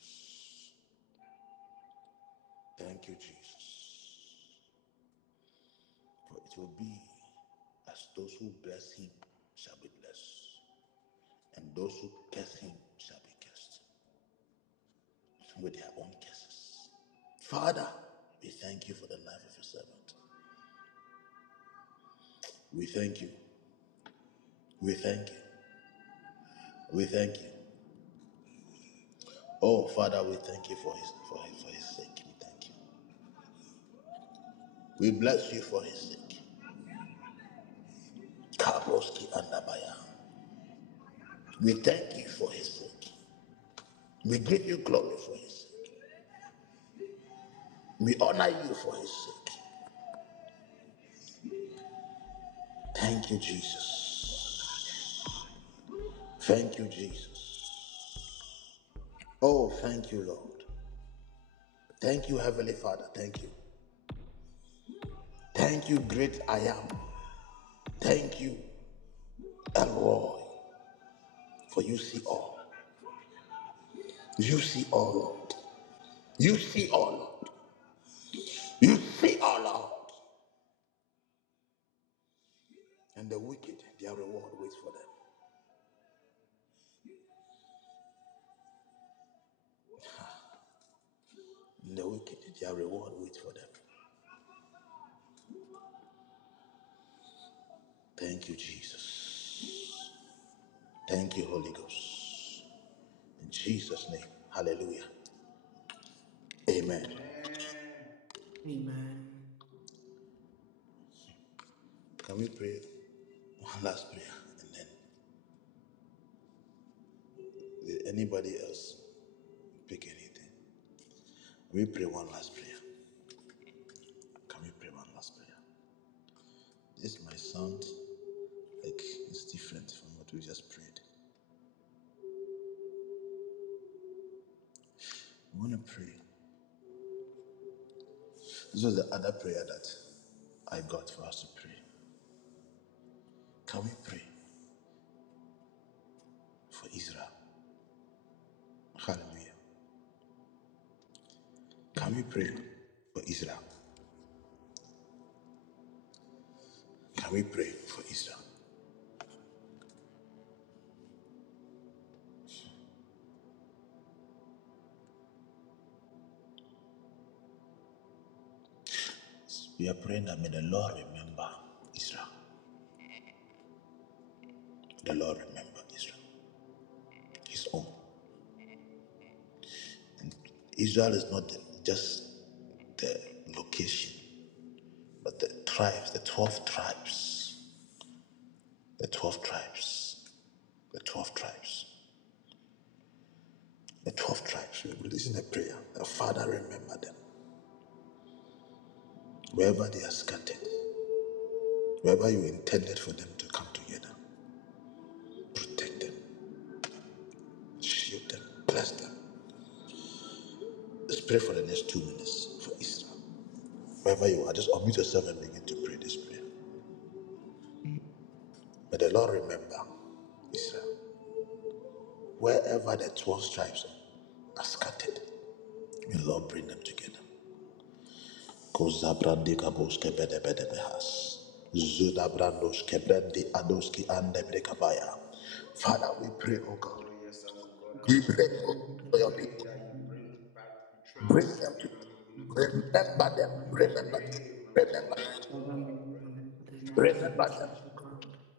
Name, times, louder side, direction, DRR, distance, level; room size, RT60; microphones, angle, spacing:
voice 1, 6.6-6.9 8.2-8.8 11.8-11.9 12.3-12.7 15.6-15.7 17.5-17.9 18.4-18.8 19.3-19.4 19.6-19.7 22.4-23.3 24.8-25.2 26.9-27.3 29.6-32.1 35.0-36.2 36.9-37.0 38.6-40.0 41.6-42.9 44.2-45.6 48.0-49.6 50.1-50.2 51.5-52.6 52.9-55.4 55.9-58.6 59.4-60.4 62.0-63.3 65.5-67.2 68.0-68.6 69.4-70.4 71.7-72.8 73.5-73.7 74.3-75.6 76.4-77.3 78.3-79.9 83.2-83.5 84.0-84.7 90.0-90.3 91.9-92.2 92.6-93.3 98.2-100.1 101.0-102.6 103.5-104.2 104.5-105.1 106.7-107.1 107.6-107.7 112.3-112.8 113.7-114.4 114.7-114.8 117.4-117.5 117.8-118.9 121.7-122.8 127.0-128.5 128.8-130.0 130.5-130.6 132.2-134.3 135.0-135.2 135.5-136.1 137.0-137.2 137.7-137.8 138.5-140.0 140.7-141.4 143.7-144.2 146.9-147.3 149.0-149.2 152.0-152.5 153.3-153.6 157.2-158.4 162.5-162.6 168.9-169.1 169.5-171.6 171.9-172.3 173.1-173.2 175.1-175.3 175.9-176.1 177.5-177.8 179.7-179.9 180.8-181.6 181.8-182.2 183.0-183.2 183.5-184.1 185.4-187.5 189.0-190.1 191.1-191.8 194.2-197.0 199.5-204.0 205.5-206.9 207.8-208.4 208.7-209.1 209.9-210.7 211.0-213.0 214.0-216.6 217.1-217.4 217.8-218.0 219.0-219.8 220.5-221.0 221.3-221.7 222.4-223.8 224.6-225.1 225.9-226.9 228.2-228.4 228.7-231.4 231.7-237.0 238.1-238.7 239.1-239.5 241.2-241.9 242.6-244.0 244.8-245.4 247.0-247.7, left 15 dB, 65° left, 9 dB, 0.9 m, -33 dB
sound 1, 52.3-52.6 52.8-53.7 54.2-54.9 55.2-55.7 56.0-56.6 57.1-57.7 58.1-58.3 59.0-59.3 59.5-60.3 60.7-61.5 62.2-62.9 63.3-69.9, equal, ahead, 0.7 m, -48 dB
voice 2, 106.8-108.1 152.2-152.7 236.8-240.7 241.0-242.8 243.6-246.5 246.8-247.1 247.4-247.7 248.0-248.3, left 4 dB, 35° left, 3 dB, 5.4 m, -48 dB
voice 3, 108.6-109.5 238.1-239.3 239.9-240.3 242.4-244.4 245.5-248.4, right 3 dB, 35° right, 4 dB, 3.1 m, -43 dB
25.0 x 17.5 x 6.7 m, 1.3 s
supercardioid pair, 170°, 43 cm